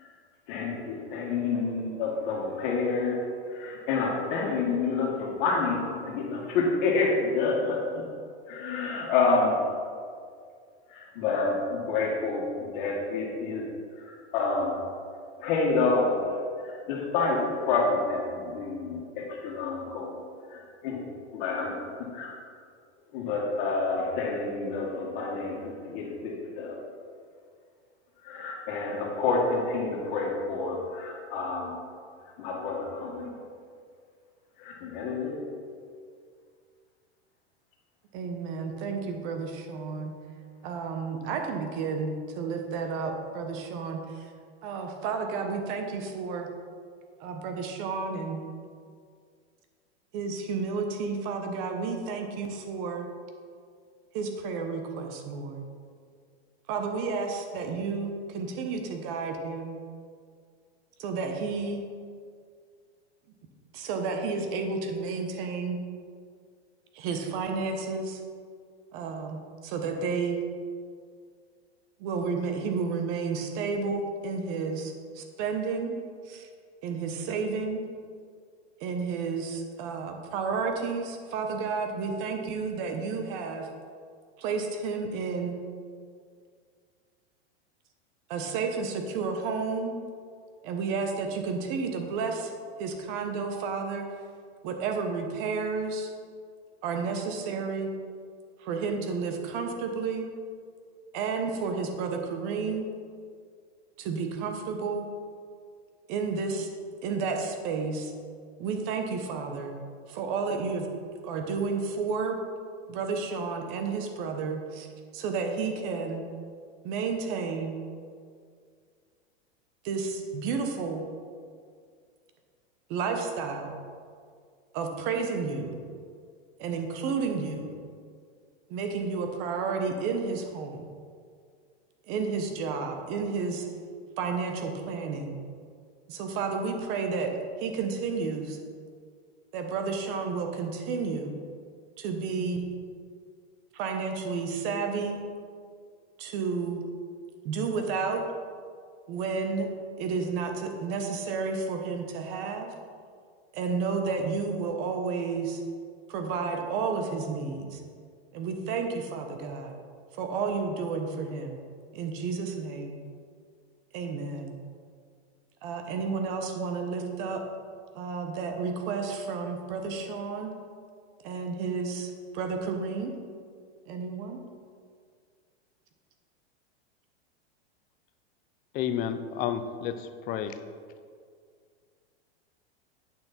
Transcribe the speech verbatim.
And things of the repairs. And I'm saying you look for finance to get those repairs done. um, but I'm grateful that it is um, paid off despite the property being astronomical. but but uh, saying you look for finances to get fixed up. And of course, continue to pray for um, my brother Tony. And that is it. Amen. Thank you, Brother Sean. Um, I can begin to lift that up, Brother Sean. Uh, Father God, we thank you for uh, Brother Sean and his humility. Father God, we thank you for his prayer request, Lord. Father, we ask that you continue to guide him so that he so that he is able to maintain his finances, um, so that they will remain he will remain stable in his spending, in his saving, in his uh, priorities. Father God, we thank you that you have placed him in a safe and secure home, and we ask that you continue to bless his condo, Father, whatever repairs are necessary for him to live comfortably and for his brother Kareem to be comfortable in this, in that space. We thank you, Father, for all that you have, are doing for Brother Sean and his brother so that he can maintain this beautiful lifestyle of praising you and including you, making you a priority in his home, in his job, in his financial planning. So, Father, we pray that he continues, that Brother Sean will continue to be financially savvy, to do without when it is not necessary for him to have, and know that you will always provide all of his needs. And we thank you, Father God, for all you're doing for him. In Jesus' name, amen. Uh, anyone else want to lift up uh, that request from Brother Sean and his brother Kareem? Anyone? Amen. Um, let's pray.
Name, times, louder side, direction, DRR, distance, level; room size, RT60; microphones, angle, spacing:
voice 1, 0.5-3.2 3.5-5.8 6.1-8.0 8.5-9.6 10.9-13.6 14.3-14.8 15.4-16.2 16.6-20.1 20.5-21.0 21.3-21.7 22.1-22.3 23.1-26.7 28.3-31.7 32.4-33.3 34.6-35.4, left 4 dB, 50° left, -2 dB, 1.9 m, -28 dB
voice 2, 38.1-40.1 40.6-44.3 44.6-46.5 47.2-48.4 50.1-53.1 54.1-55.6 56.7-59.8 61.0-61.8 63.7-65.8 66.9-68.2 68.9-70.4 72.0-76.0 76.2-76.5 76.8-77.8 78.8-83.7 84.4-85.6 88.3-90.0 90.6-92.5 92.8-94.1 94.6-96.1 96.8-97.9 98.6-100.3 101.1-102.9 104.0-105.1 106.1-106.7 107.0-108.1 108.6-109.7 110.1-110.9 111.2-112.4 112.9-114.9 115.1-116.2 116.8-117.8 119.8-121.0 122.9-123.7 124.7-125.8 126.6-127.7 128.7-130.9 132.1-133.7 134.2-135.4 136.1-138.6 139.5-141.4 142.0-142.6 143.7-145.2 146.2-146.8 147.4-148.3 149.1-149.7 150.0-152.7 153.5-155.6 156.1-157.8 158.3-159.8 160.1-161.6 161.9-163.0 163.9-164.5 165.6-167.4 167.9-170.5 171.2-173.1 173.9-174.4, right 4 dB, 50° right, 4 dB, 1.2 m, -31 dB
voice 3, 178.7-180.6, left 9 dB, 25° left, 10 dB, 0.4 m, -31 dB
8.8 x 6.4 x 4.3 m, 2.1 s
supercardioid pair, 135°, 33 cm